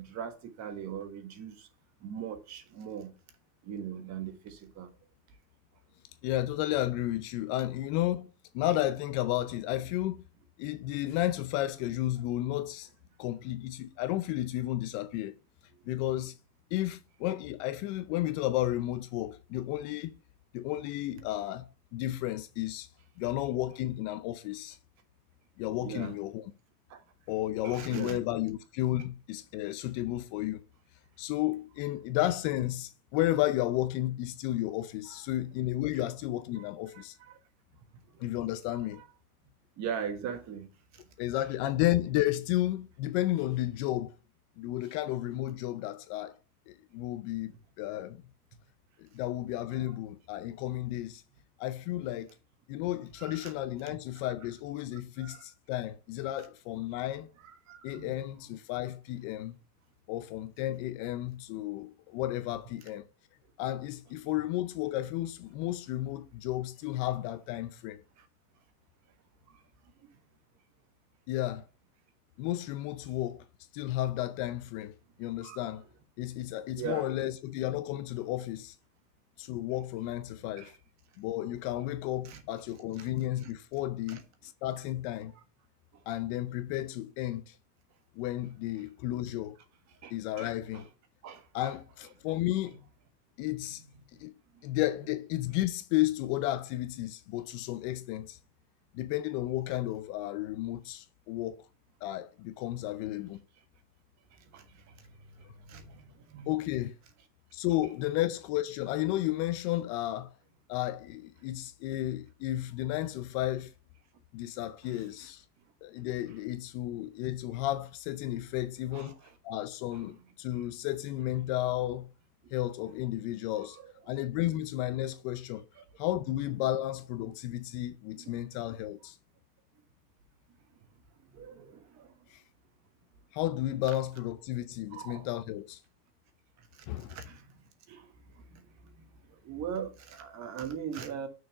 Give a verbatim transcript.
drastically or reduce much more, you know, than the physical. Yeah, I totally agree with you. And you know, now that I think about it, I feel it, the nine to five schedules will not complete. It, will- I don't feel it will even disappear because if when I feel when we talk about remote work, the only the only uh difference is you are not working in an office. You are working in Yeah, your home, or you are working yeah, wherever you feel is uh, suitable for you. So in that sense, wherever you are working is still your office. So in a way, you are still working in an office. If you understand me. yeah, exactly. Exactly. And then there is still, depending on the job, the, the kind of remote job that uh, will be uh, that will be available uh, in coming days. I feel like, you know, traditionally nine to five, there's always a fixed time. Is it that from nine a m to five p m or from ten a m to whatever p m. And it's if for remote work, I feel s- most remote jobs still have that time frame. Yeah, most remote work still have that time frame. You understand? It's it's it's more or Yeah, less okay. You're not coming to the office to work from nine to five, but you can wake up at your convenience before the starting time and then prepare to end when the closure is arriving. And for me, it's it, there- there- it gives space to other activities, but to some extent, depending on what kind of uh, remote work uh, becomes available. Okay, so the next question, and you know, you mentioned uh, uh, it's a, if the nine to five disappears, uh, they, it will it will have certain effects, even uh, some to certain mental health of individuals. And it brings me to my next question: how do we balance productivity with mental health? How do we balance productivity with mental health? well, I, I mean, uh,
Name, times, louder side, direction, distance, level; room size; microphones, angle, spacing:
voice 1, 0.0-1.7 2.0-3.1 3.6-4.9 25.8-26.2 26.9-27.0 27.6-28.2 35.0-35.2 36.5-37.4 38.4-39.1 39.8-40.7 49.7-49.8 52.0-52.1 53.2-53.5 54.1-54.2 54.9-55.4 57.4-58.5 68.2-68.3 75.4-75.6 76.7-77.1 80.6-80.8 82.2-82.4 83.0-83.1 83.4-83.5 84.1-84.2 90.0-90.9 91.2-91.7 92.7-92.8 93.5-93.7 104.5-104.9 105.7-106.5 114.8-115.3 118.9-119.4 119.9-120.2 120.5-120.6 123.5-123.9 125.7-125.8 128.2-128.4 131.3-132.1 134.9-135.3 137.1-137.5 137.9-138.1 139.0-139.1 139.4-141.3, right 8 dB, 35° right, 1.3 m, -41 dB
voice 2, 6.2-10.2 10.6-12.9 13.2-15.3 15.9-16.3 16.7-20.1 20.5-22.9 23.2-24.8 25.6-26.5 27.3-30.6 31.2-37.1 38.2-39.0 41.2-44.1 44.6-46.3 46.7-48.2 49.0-51.2 51.6-52.3 52.7-57.3 57.8-59.6 60.1-63.0 63.6-68.0 71.3-71.7 72.4-73.4 73.7-75.8 76.2-78.7 79.4-80.7 81.2-85.3 86.1-87.5 88.2-89.6 90.1-90.8 91.5-92.8 93.4-93.8 94.2-94.3 94.6-98.4 98.9-101.6 102.0-103.4 106.5-106.9 107.5-110.3 110.7-113.7 114.3-115.4 115.8-119.1 119.4-122.1 122.5-123.8 124.1-125.6 126.0-129.2 132.3-132.4 133.3-135.8 136.9-137.2, left 14 dB, 40° left, 0.6 m, -32 dB
6.3 x 4.3 x 6.5 m
hypercardioid pair, 120°, 47 cm